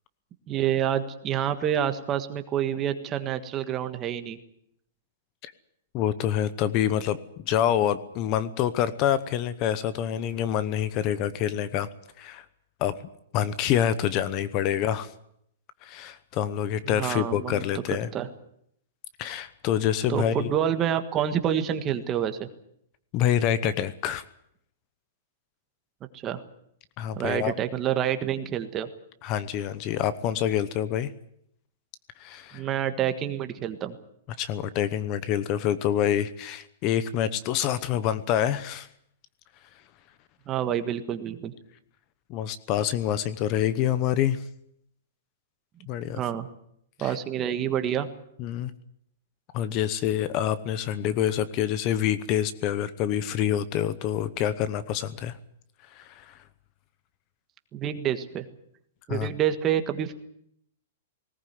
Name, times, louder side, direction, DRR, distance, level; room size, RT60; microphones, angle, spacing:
voice 1, 0.5-4.4 16.9-18.3 20.1-22.5 26.1-26.4 27.2-28.9 32.5-34.0 40.5-41.5 46.1-46.5 47.0-48.1 57.7-58.4 59.1-60.1, right 10 dB, 20° right, 9 dB, 1.5 m, -28 dB
voice 2, 5.9-7.2 7.5-11.9 12.2-12.4 12.8-13.0 13.3-15.1 15.8-18.1 19.2-20.5 23.1-24.2 27.0-27.5 29.2-31.1 32.2-32.6 34.4-38.9 42.3-44.4 45.9-46.2 47.0-47.2 48.4-48.7 49.5-55.4 55.9-56.4 59.1-59.3, left 10 dB, 30° left, 15 dB, 0.9 m, -26 dB
20.0 x 18.5 x 9.5 m, 0.72 s
hypercardioid pair, 170°, 0 cm